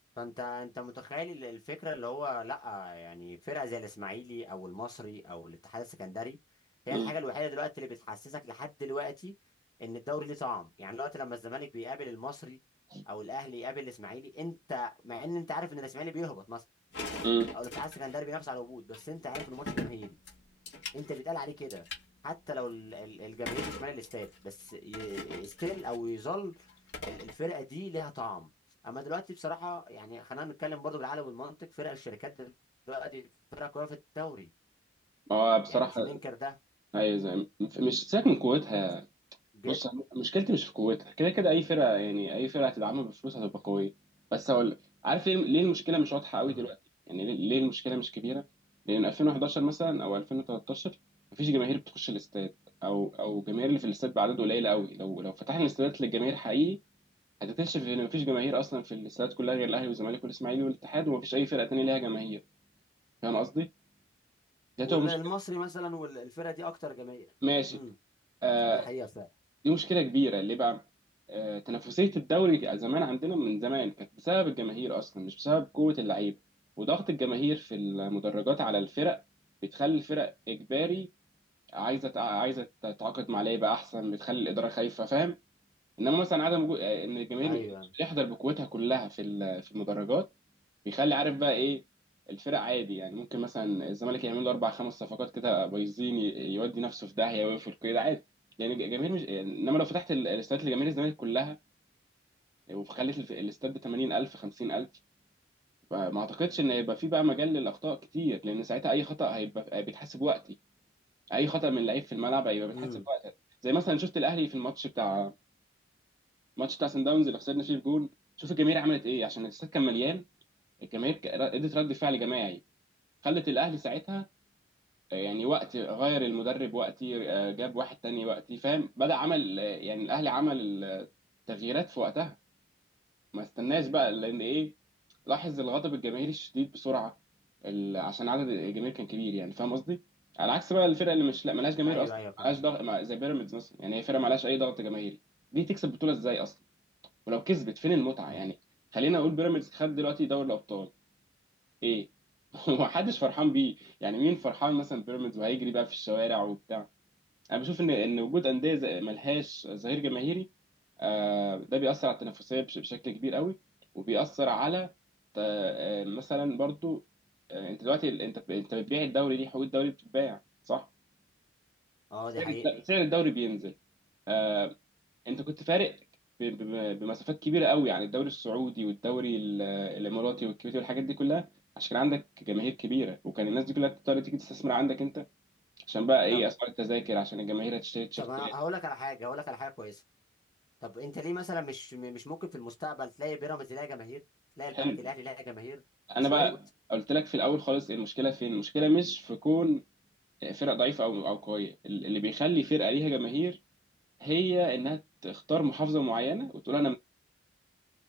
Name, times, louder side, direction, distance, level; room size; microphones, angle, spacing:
voice 1, 0.2-6.4 6.9-9.3 9.8-12.6 13.1-16.6 17.5-20.2 20.9-21.9 22.2-26.7 27.0-28.5 28.8-32.5 32.9-34.5 35.7-36.6 39.5-39.8 46.4-46.7 64.8-67.3 67.7-67.9 68.7-69.3 87.4-87.9 112.7-113.0 141.8-142.3 148.3-148.5 172.1-172.7 186.3-186.4 188.2-190.0 190.8-194.2 194.6-195.8 196.2-196.5, left 2 dB, 20° left, 0.9 m, -39 dB
sound 1, 16.9-18.2 18.9-19.0 19.3-21.2 21.7-22.0 23.5-24.4 24.7-26.0 26.7-27.3, left 2 dB, 65° left, 1.1 m, -41 dB
voice 2, 17.2-17.6 35.3-36.1 36.9-39.1 39.7-43.9 44.3-44.7 45.0-46.7 47.1-48.4 48.9-50.9 51.3-52.5 52.8-56.8 57.4-62.4 63.2-63.7 64.8-65.1 67.4-67.8 68.4-68.9 69.6-70.8 71.3-76.3 76.8-79.2 79.7-81.1 81.7-85.4 86.0-87.6 87.9-90.3 90.9-91.8 92.3-98.2 98.6-101.6 102.7-104.9 105.9-110.5 111.3-113.2 113.6-115.3 116.6-118.1 118.4-120.2 120.9-122.6 123.2-124.2 125.1-131.1 131.5-132.3 133.3-134.7 135.3-137.1 137.6-140.0 140.4-142.1 142.4-145.2 145.5-146.5 147.3-148.5 148.9-150.9 151.8-152.1 152.5-156.9 157.5-160.5 161.0-163.5 163.9-164.9 165.3-167.0 167.5-170.4 170.7-170.8 172.4-173.7 174.3-174.7 175.3-176.0 176.4-181.5 181.8-185.2 185.9-188.5 194.7-195.0 196.1-196.6 196.9-199.8 200.4-203.6 204.2-206.9, right 1 dB, 20° right, 0.4 m, -30 dB
3.4 x 2.2 x 3.2 m
head